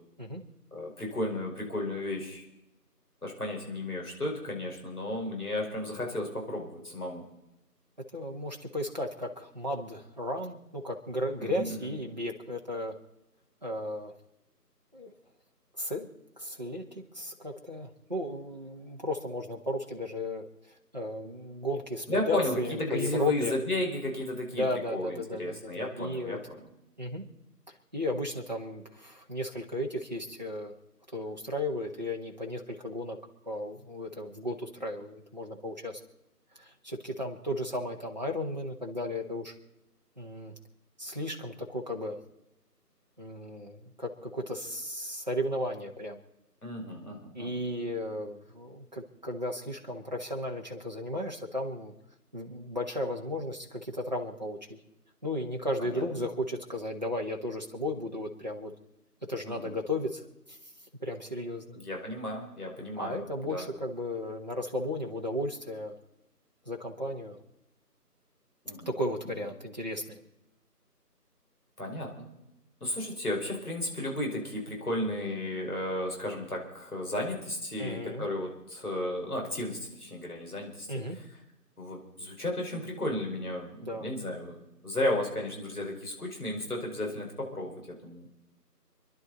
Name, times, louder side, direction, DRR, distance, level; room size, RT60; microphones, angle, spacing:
voice 1, 0.7-2.4 3.2-7.2 11.4-11.9 22.1-24.7 24.9-26.7 46.6-47.6 55.8-56.1 59.5-59.7 61.7-63.6 68.7-68.9 71.8-72.3 72.8-81.2 81.8-88.3, left 1 dB, 65° left, 0 dB, 5.2 m, -34 dB
voice 2, 8.1-12.9 13.6-14.1 14.9-15.1 15.8-16.1 16.4-20.4 20.9-23.5 24.5-26.4 27.0-27.3 27.9-30.7 31.1-33.2 33.4-36.0 36.5-39.5 40.2-40.5 41.0-42.2 43.2-46.2 47.3-51.9 52.3-54.6 55.2-58.7 59.2-60.2 60.5-60.6 61.0-61.8 63.0-65.9 66.6-67.4 68.8-70.2 77.8-78.3 80.9-81.2 83.8-84.1, left 1 dB, 25° right, -1 dB, 1.4 m, -34 dB
27.5 x 11.0 x 4.1 m, 0.90 s
figure-of-eight pair, 170°, 48 cm